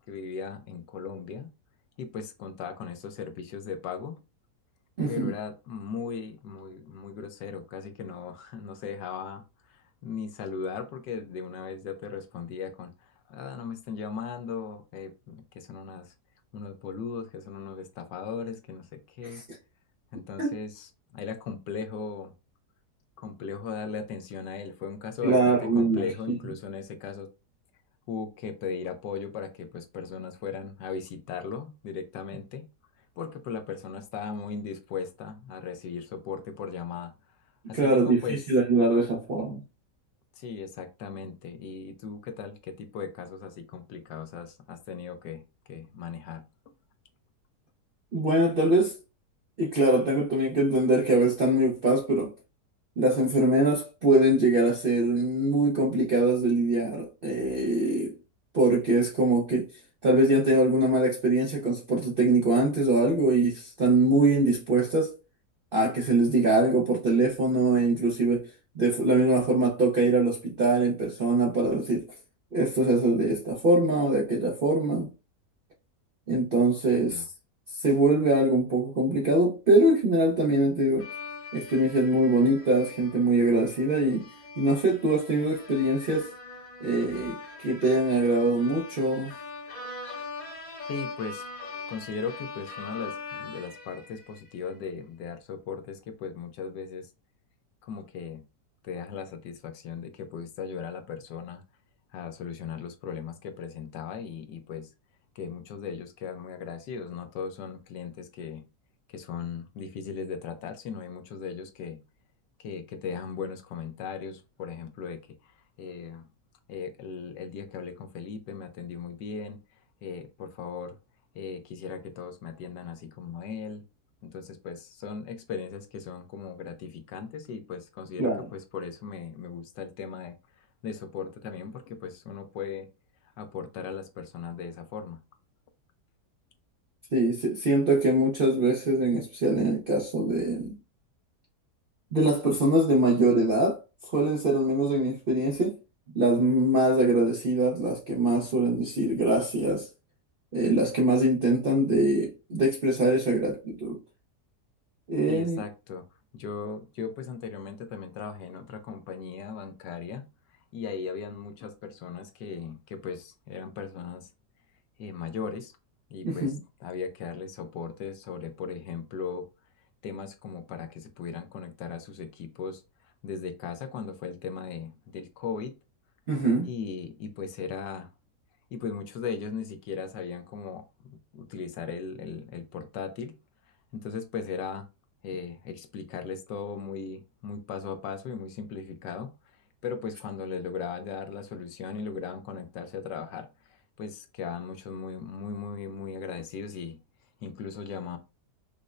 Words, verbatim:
que vivía en Colombia y pues contaba con estos servicios de pago, pero Ujú. era muy, muy, muy grosero, casi que no, no se dejaba ni saludar porque de una vez ya te respondía con, ah, no me están llamando, eh, que son unas, unos boludos, que son unos estafadores, que no sé qué. Entonces era complejo, complejo darle atención a él. Fue un caso Claro, bastante me complejo, imagino. incluso en ese caso hubo que pedir apoyo para que pues personas fueran a visitarlo directamente, porque pues la persona estaba muy indispuesta a recibir soporte por llamada. Claro, Asimismo, difícil pues ayudar de esa forma. sí, exactamente. ¿Y tú qué tal? ¿Qué tipo de casos así complicados has, has tenido que, que manejar? Bueno, tal vez, y claro, tengo también que entender que a veces están muy ocupados, pero las enfermeras pueden llegar a ser muy complicadas de lidiar, eh, porque es como que tal vez ya han tenido alguna mala experiencia con soporte técnico antes o algo y están muy indispuestas a que se les diga algo por teléfono e inclusive de f- la misma forma toca ir al hospital en persona para decir esto se hace de esta forma o de aquella forma. No. Entonces se vuelve algo un poco complicado, pero en general también he tenido experiencias muy bonitas, gente muy agradecida y, y no sé, tú has tenido experiencias eh, que te hayan agradado mucho. Sí, pues considero que pues una de las, de las partes positivas de, de dar soporte es que pues muchas veces como que te deja la satisfacción de que pudiste ayudar a la persona a solucionar los problemas que presentaba y, y pues que muchos de ellos quedan muy agradecidos. No todos son clientes que, que son difíciles de tratar, sino hay muchos de ellos que, que, que te dejan buenos comentarios, por ejemplo, de que eh, eh, el, el día que hablé con Felipe me atendió muy bien, eh, por favor, eh, quisiera que todos me atiendan así como él. Entonces, pues son experiencias que son como gratificantes y pues considero que Claro, pues por eso me, me gusta el tema de, de soporte también porque pues uno puede aportar a las personas de esa forma. sí, sí, siento que muchas veces, en especial en el caso de, de las personas de mayor edad, suelen ser, al menos en mi experiencia, las más agradecidas, las que más suelen decir gracias, eh, las que más intentan de, de expresar esa gratitud. Sí, Eh, exacto. Yo, yo pues anteriormente también trabajé en otra compañía bancaria y ahí habían muchas personas que, que pues eran personas eh, mayores y Ujú. pues había que darles soporte sobre, por ejemplo, temas como para que se pudieran conectar a sus equipos desde casa cuando fue el tema de, del COVID Ujú. y, y pues era, y pues muchos de ellos ni siquiera sabían cómo utilizar el, el- el portátil. Entonces pues era eh, explicarles todo muy, muy paso a paso y muy simplificado. Pero pues cuando les lograba dar la solución y lograban conectarse a trabajar, pues quedaban muchos muy, muy, muy, muy agradecidos y incluso llama,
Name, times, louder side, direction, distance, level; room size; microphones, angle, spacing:
voice 1, 0.1-1.5 2.0-4.2 5.1-16.1 16.5-19.4 20.1-22.3 23.2-27.3 28.1-32.7 33.2-37.1 37.7-38.4 40.4-45.4 45.7-46.4 76.9-77.3 90.9-91.5 91.9-97.1 97.8-98.5 98.8-101.6 102.1-104.9 105.4-108.6 109.1-112.0 112.6-116.3 116.7-119.6 120.0-121.0 121.3-123.8 124.2-132.9 133.4-135.2 155.3-156.0 156.3-164.3 165.0-165.7 166.1-169.5 170.0-175.8 176.6-178.1 178.7-183.4 183.9-184.9 185.2-197.0 197.4-198.2, left 6 dB, 85° left, 1.3 m, -37 dB
voice 2, 5.0-5.3 19.2-19.4 20.4-20.5 25.2-26.0 37.7-39.6 48.1-49.0 49.6-52.3 53.0-58.1 58.5-59.7 60.0-65.2 65.7-68.5 68.8-72.1 72.5-75.1 76.3-77.2 77.7-81.1 81.5-84.2 84.6-86.3 86.8-89.3 128.2-128.4 137.1-140.7 142.1-145.8 146.1-149.9 150.5-154.0 155.1-155.6 166.2-166.6 176.3-176.7, right 2 dB, 65° right, 0.5 m, -23 dB
sound 1, 81.0-94.7, left 4 dB, 40° left, 0.6 m, -42 dB
5.1 x 2.0 x 2.4 m
omnidirectional pair, 1.8 m